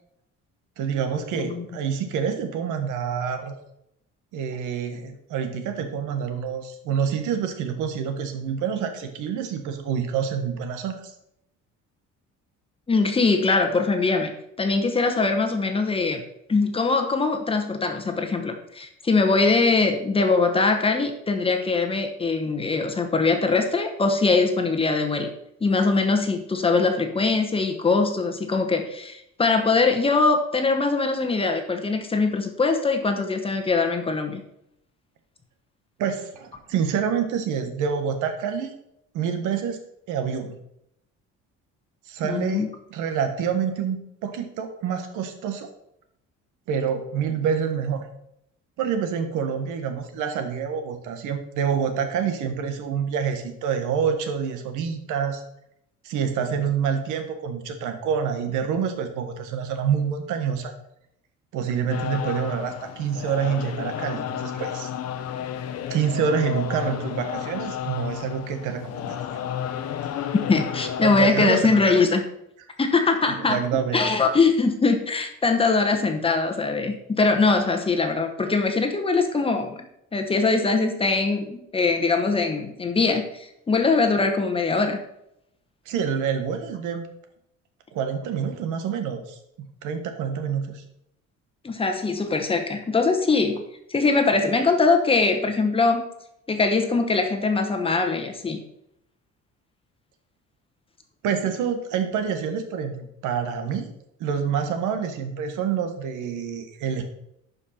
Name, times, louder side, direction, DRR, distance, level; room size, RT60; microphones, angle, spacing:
voice 1, 0.8-3.6 4.3-11.0 36.0-38.7 39.1-40.6 42.1-42.6 42.9-45.7 46.7-48.1 48.8-55.4 56.0-60.7 61.5-64.9 65.9-69.2 71.0-71.8 73.3-74.1 85.8-87.1 87.9-90.8 101.2-103.9 104.2-107.0, right 7 dB, 90° right, 7 dB, 1.4 m, -27 dB
voice 2, 12.9-14.3 14.6-16.2 16.5-25.3 25.6-34.4 42.2-42.7 70.5-72.2 72.8-73.6 73.9-79.8 80.1-85.0 91.6-93.6 93.9-96.1 96.5-98.6, left 3 dB, 20° left, 5 dB, 1.0 m, -22 dB
sound 1, 61.9-71.2, left 9 dB, 60° left, 0.9 m, -32 dB
11.5 x 5.4 x 4.3 m, 0.77 s
cardioid pair, 155°, 30 cm